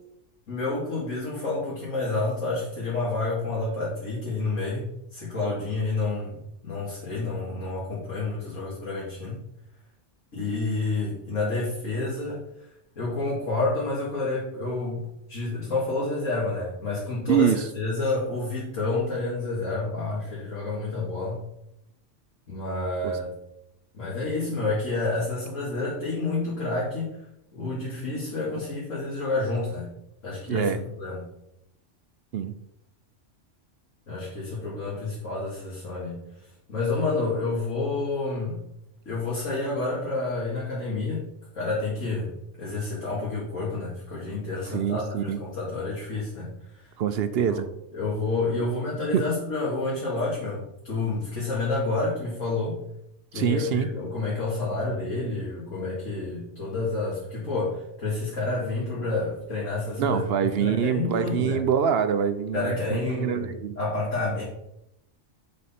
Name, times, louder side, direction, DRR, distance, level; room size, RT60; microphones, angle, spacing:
voice 1, 0.5-9.4 10.3-12.7 13.0-21.4 22.5-23.3 23.9-27.2 27.5-29.9 30.2-31.3 34.1-36.2 36.7-38.6 39.1-41.3 41.5-46.9 47.5-47.6 47.9-52.8 53.3-61.6 62.5-64.4, left 3 dB, 90° left, -7 dB, 2.5 m, -29 dB
voice 2, 17.3-17.6 23.0-23.1 30.5-30.8 32.3-32.5 44.7-45.4 47.0-47.7 49.1-49.2 53.3-53.9 60.0-63.8, right 8 dB, 60° right, 11 dB, 0.7 m, -25 dB
7.7 x 6.4 x 4.2 m, 0.79 s
omnidirectional pair, 1.3 m